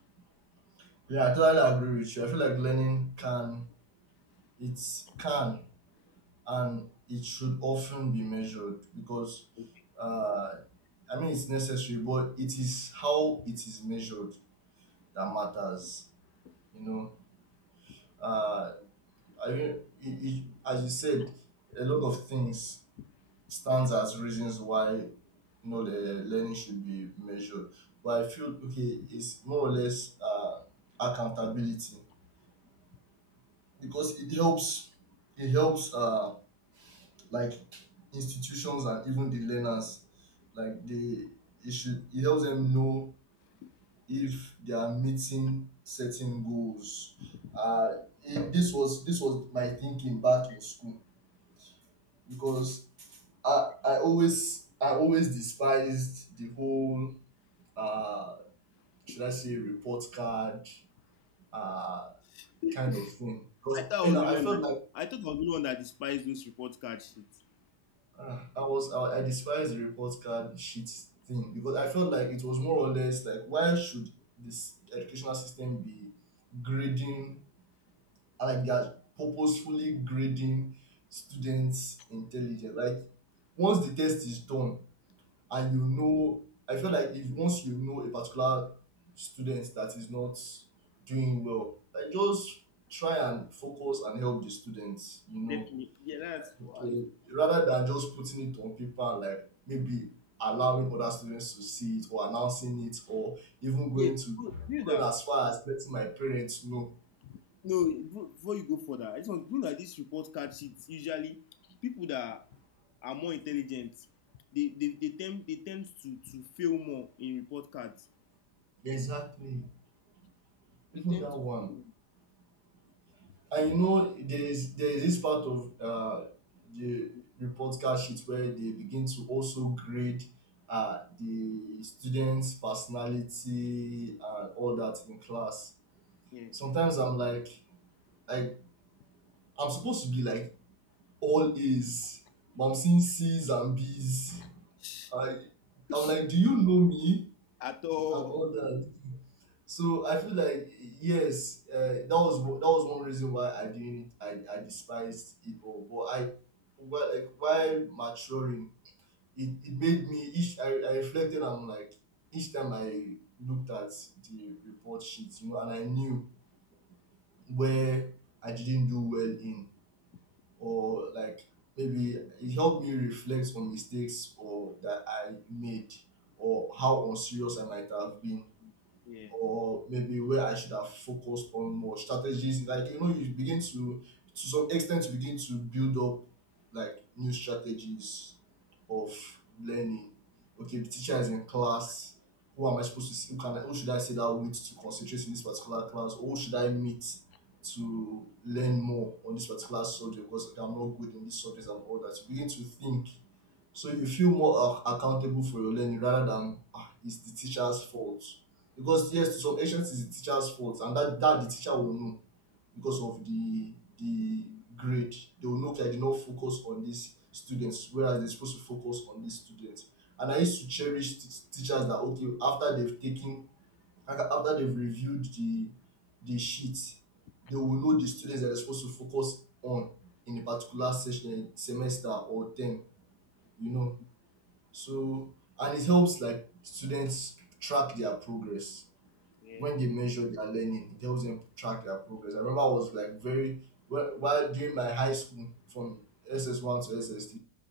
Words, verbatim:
Yeah, I totally agree with you. I feel like learning can, it can, and it should often be measured because, uh, I mean, it's necessary, but it is how it is measured that matters. You know, uh, I mean, it, it, as you said, a lot of things stands as reasons why you know the learning should be measured. But I feel okay, it's more or less uh, accountability because it helps. It helps. Uh, like institutions and even the learners like they it should it helps them know if they are meeting certain goals. uh it, this was this was my thinking back in school because i i always i always despised the whole uh should I say report card uh kind of thing I because thought I you was know the I one felt that like I thought I was the one that despised those report card shit. Uh, I was I, I despise the report card sheet thing because I felt like it was more or less like why should this educational system be grading like they are purposefully grading students' intelligence. Like once the test is done and you know I feel like if once you know a particular student that is not doing well, like just try and focus and help the students, you know Definitely. Yeah, that's what. okay, rather than just putting it on paper, like maybe allowing other students to see it or announcing it or even Yeah, going to bro, you know going that as far as letting my parents know. no, bro, before you go further, I just want to know that this report card sheets usually people that are more intelligent, they they, they tend they tend to to fail more in report cards. Exactly. They Even tend that to one. fail. And you know, there is there is this part of uh, the report card sheet where they begin to also grade uh, the students' personality and all that in class. Yeah. Sometimes I'm like, like I'm supposed to be like all A's, but I'm seeing C's and B's. I I'm like, do you know me At and all. all that? So I feel like yes, uh, that was that was one reason why I didn't I, I despised it all. But I while like while maturing, it, it made me each I, I reflected on like each time I looked at the report sheets, you know, and I knew where I didn't do well in or like maybe it helped me reflect on mistakes or that I made or how unserious I might have been Yeah. or maybe where I should have focused on more strategies. Like you know, you begin to to some extent you begin to build up like new strategies of learning. Okay, the teacher is in class. Who am I supposed to see? Who can I, who should I sit down with to concentrate in this particular class? Or who should I meet to learn more on this particular subject because I'm not good in this subject and all that. You begin to think so you feel more ac- accountable for your learning rather than ah, it's the teacher's fault. Because yes, to some extent it's the teacher's fault, and that, that the teacher will know because of the the grade. They will know okay, I did not focus on these students, whereas they're supposed to focus on these students. And I used to cherish t- teachers that okay, after they've taken after after they've reviewed the the sheet, they will know the students that they're supposed to focus on in a particular session, semester or term, you know. So and it helps like students track their progress Yeah. when they measure their learning. It helps them track their progress. I remember I was like very well while during my high school from S S one to S S three.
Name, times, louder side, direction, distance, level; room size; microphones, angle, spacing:
voice 1, 1.1-3.6 4.6-5.6 6.5-6.8 7.1-9.4 10.0-10.6 11.1-14.3 15.1-16.0 16.7-17.1 17.9-18.8 19.4-21.3 21.7-22.8 23.5-25.1 25.6-27.6 28.0-30.6 31.0-32.0 33.8-34.9 35.4-36.3 36.8-37.8 38.1-40.0 40.5-41.3 41.6-43.1 44.1-51.0 51.6-51.7 52.3-52.8 53.4-57.1 57.8-58.4 59.1-60.8 61.5-62.1 62.8-64.7 68.2-71.0 71.3-74.1 74.4-76.1 76.5-77.4 78.4-80.7 81.1-83.0 83.6-84.8 85.5-86.4 86.7-88.7 89.2-90.6 91.1-92.6 92.9-95.6 96.8-99.4 99.7-100.1 100.4-104.4 104.9-106.9 118.8-119.6 120.9-121.7 123.5-126.3 126.7-127.1 127.4-130.2 130.7-135.7 136.5-137.6 138.3-138.5 139.6-140.5 141.2-142.2 142.5-144.5 145.1-145.5 145.9-147.2 148.1-149.2 149.7-156.3 156.8-158.7 159.4-161.9 162.3-166.2 167.5-168.1 168.4-169.6 170.6-171.3 171.8-176.0 176.4-178.4 179.3-184.0 184.4-186.2 186.7-188.3 188.9-190.1 190.6-192.1 192.6-197.2 197.6-203.1 203.7-208.3 208.8-212.2 212.8-217.1 217.3-219.8 220.2-223.4 224.1-225.7 226.2-226.9 227.5-229.4 229.6-229.9 230.3-232.8 233.6-233.9 234.7-235.3 235.6-237.3 237.6-238.8 239.6-243.6 243.9-245.5 245.7-247.4, right 2 dB, 75° right, 2.7 m, -31 dB
voice 2, 47.2-47.5 59.1-59.2 62.3-63.1 63.7-64.6 64.9-67.2 95.4-97.0 103.9-105.1 107.3-111.4 111.8-112.4 113.0-114.1 114.5-118.1 120.9-121.3 121.6-121.8 131.6-131.7 136.3-136.6 144.4-144.5 144.8-145.1 145.9-146.1 147.6-148.4 178.6-178.7 179.1-179.3 214.2-214.6 239.4-239.7, left 11 dB, 70° left, 1.1 m, -36 dB
12.5 x 5.3 x 4.3 m
omnidirectional pair, 1.8 m